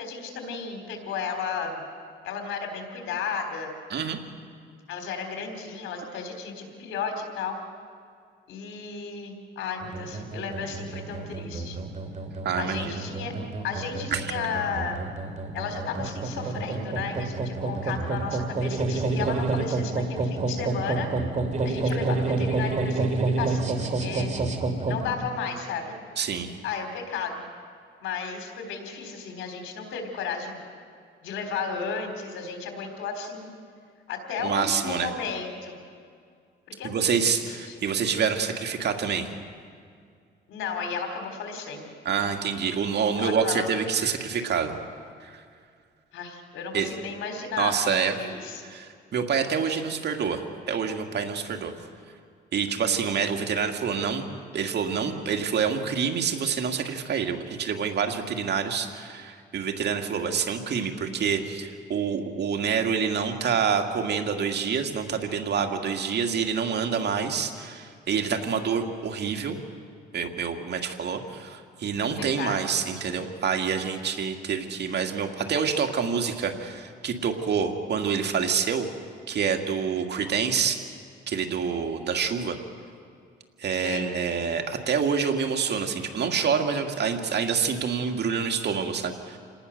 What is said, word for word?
a gente também pegou ela, ela não era bem cuidada, uhum. ela já era grandinha, ela até já tinha tido filhote e tal. E, ai meu Deus, eu lembro assim, foi tão triste. Ah, a gente tinha, a gente tinha, ela já tava assim sofrendo, né? E a gente tinha colocado na nossa cabeça que se ela não falecesse naquele fim de semana, a gente ia levar no veterinário pra fazer complicações, porque não dava mais, sabe? Sim. Ah, é um pecado. Mas foi bem difícil, assim, a gente não teve coragem de levar antes, a gente aguentou assim, até o máximo, né? Momento. Porque, e vocês, e vocês tiveram que sacrificar também? Não, aí ela acabou falecendo. Ah, entendi. O, o meu boxer teve que ser sacrificado. Ai, eu não consigo nem imaginar. Nossa, é... Meu pai até hoje não se perdoa. Até hoje meu pai não se perdoa. E tipo assim, o, médico, o veterinário falou, não... Ele falou, não... Ele falou, é um crime se você não sacrificar ele. A gente levou em vários veterinários... E o veterinário falou, vai ser um crime, porque o, o Nero, ele não tá comendo há dois dias, não tá bebendo água há dois dias, e ele não anda mais, e ele tá com uma dor horrível, meu, meu médico falou, e não tem mais, entendeu? Aí a gente teve que, mas meu, até hoje toca a música que tocou quando ele faleceu, que é do Creedence, aquele do, da chuva. É, é, até hoje eu me emociono, assim, tipo, não choro, mas eu ainda, ainda sinto um embrulho no estômago, sabe?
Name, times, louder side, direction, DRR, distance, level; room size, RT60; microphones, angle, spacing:
voice 1, 0.0-1.8 2.2-3.7 4.9-7.6 8.5-11.8 12.5-13.3 13.6-15.0 15.5-21.1 21.6-23.7 24.0-24.3 24.9-25.9 26.6-27.5 28.0-30.6 31.2-33.5 34.1-35.8 36.7-37.9 40.5-42.0 43.2-43.6 46.1-48.6 72.3-72.8 83.8-84.1, left 5 dB, 85° left, 4 dB, 3.9 m, -34 dB
sound 1, 9.8-25.1, right 3 dB, 35° right, 2.7 m, -29 dB
voice 2, 12.4-13.0 14.1-14.3 26.2-26.5 34.4-35.1 36.8-39.3 42.0-44.7 45.2-45.4 46.7-46.9 47.6-48.2 48.7-50.4 50.7-51.7 52.5-54.2 54.5-69.6 70.1-78.9 79.3-80.8 81.3-82.6 83.6-89.4, right 6 dB, 60° right, 4 dB, 2.3 m, -27 dB
28.0 x 19.0 x 6.7 m, 2.2 s
cardioid pair, 90°, 20 cm